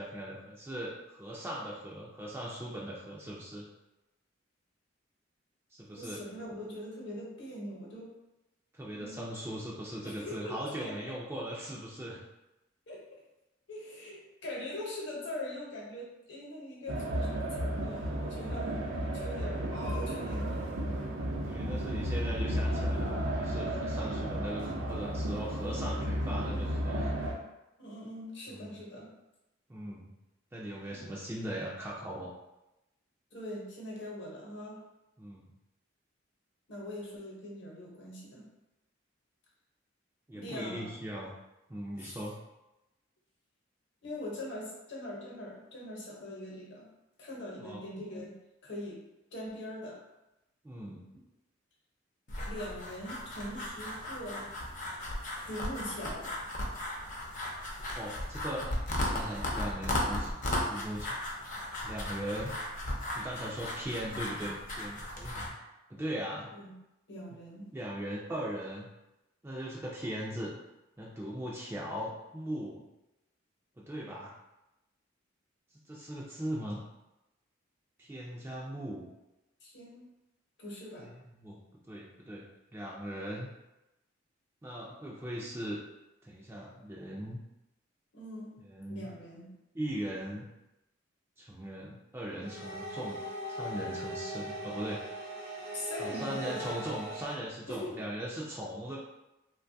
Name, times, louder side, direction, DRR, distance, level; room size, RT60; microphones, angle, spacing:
voice 1, 0.0-3.7 5.7-6.2 8.7-12.2 21.4-27.1 28.5-28.8 29.7-30.1 30.5-32.3 35.2-35.5 40.3-41.3 41.7-42.4 47.6-47.8 50.6-51.0 57.9-61.1 61.8-62.6 63.1-65.5 65.9-66.5 67.7-68.9 69.4-70.6 71.0-72.8 73.9-74.3 75.9-76.8 78.0-79.0 81.0-81.6 81.9-82.4 82.7-83.5 84.6-85.8 86.2-87.4 88.6-89.1 89.7-90.5 91.4-93.2 93.5-95.0 96.0-99.0, equal, 10° right, -4 dB, 0.3 m, -39 dB
voice 2, 5.9-8.1 8.9-9.2 10.0-11.1 12.9-13.2 13.7-18.7 19.1-20.7 27.8-29.1 30.9-31.1 33.3-34.8 36.7-38.5 40.3-41.0 42.0-42.2 44.0-46.9 47.2-48.4 48.6-49.0 49.3-50.0 52.4-54.5 55.5-56.3 66.5-66.8 67.1-67.7 79.6-80.0 80.6-81.1 88.1-88.6 88.9-89.5 95.7-96.7 97.7-97.9, left 1 dB, 65° left, -3 dB, 0.8 m, -42 dB
sound 1, 16.9-27.4, equal, 85° right, 0.6 m, -33 dB
sound 2, 52.3-65.5, left 1 dB, 40° left, 0.5 m, -36 dB
sound 3, 92.4-97.3, right 1 dB, 50° right, 0.7 m, -39 dB
3.0 x 2.2 x 2.6 m, 0.95 s
head